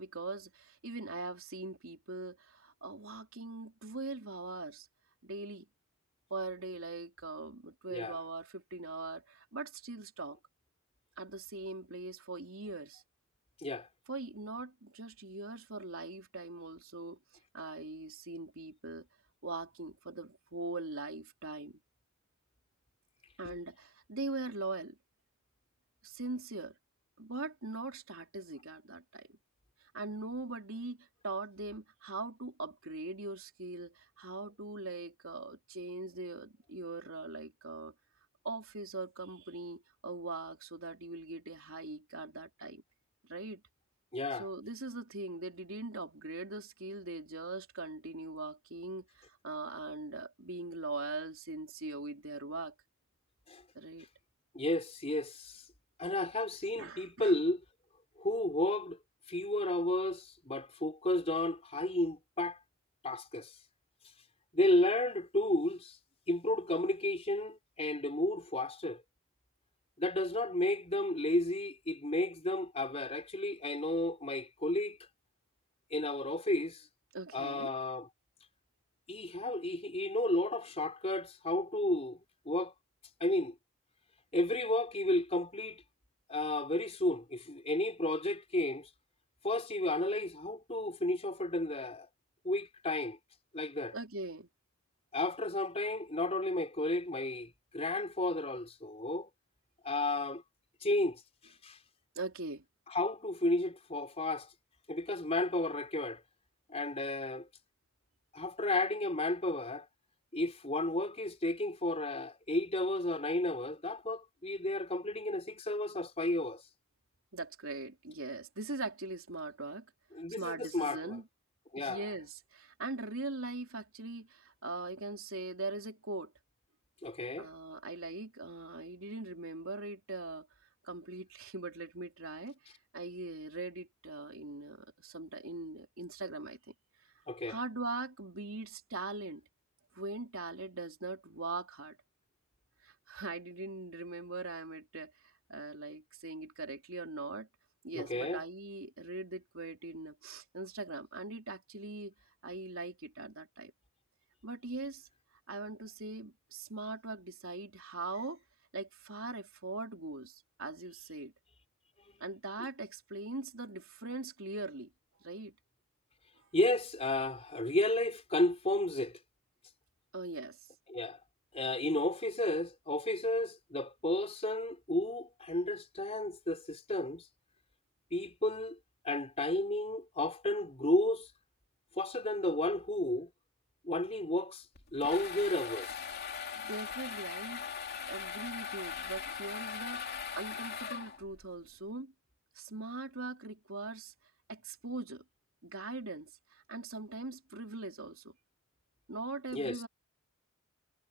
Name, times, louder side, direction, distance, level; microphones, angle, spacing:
voice 1, 0.0-4.9 5.2-5.6 6.3-10.4 11.2-13.0 14.1-17.2 17.5-19.1 19.4-21.8 23.4-25.0 26.0-26.7 27.2-29.4 29.9-37.9 38.4-42.8 43.3-43.6 44.4-52.7 53.7-54.1 56.8-57.3 77.1-77.7 93.9-94.5 102.1-102.6 117.3-119.9 120.3-121.2 121.8-126.3 127.4-130.5 130.8-132.6 132.9-136.6 137.5-139.4 139.9-142.0 142.8-147.5 147.8-152.1 152.4-153.7 154.4-155.1 155.5-158.4 158.7-161.3 162.2-164.9 165.2-165.5 170.1-170.6 186.5-187.7 188.0-192.1 192.5-194.1 194.5-195.2 195.6-198.3 199.1-199.9, right 3 dB, 70° right, 3.4 m, -41 dB
voice 2, 44.1-44.5 53.5-53.6 54.5-55.6 56.0-57.6 58.2-59.0 59.3-62.6 63.0-63.5 64.5-66.0 66.3-69.0 70.0-75.0 75.9-76.9 77.3-78.1 79.1-82.2 82.4-82.7 83.2-83.5 84.3-85.8 86.3-88.9 89.4-92.1 92.4-93.2 93.5-93.9 95.1-99.3 99.8-100.4 100.8-101.2 101.6-101.8 102.9-104.5 104.9-106.2 106.7-107.5 108.3-109.9 110.3-116.6 120.1-121.2 121.7-122.0 127.0-127.5 137.3-137.6 147.9-148.4 162.1-162.2 166.5-169.2 170.9-171.2 171.5-177.3 178.1-178.8 179.0-181.3 182.0-183.3 183.8-184.6 184.9-186.0 199.5-199.8, left 1 dB, 30° left, 4.9 m, -32 dB
sound 1, 184.8-191.4, left 7 dB, 45° left, 2.9 m, -40 dB
head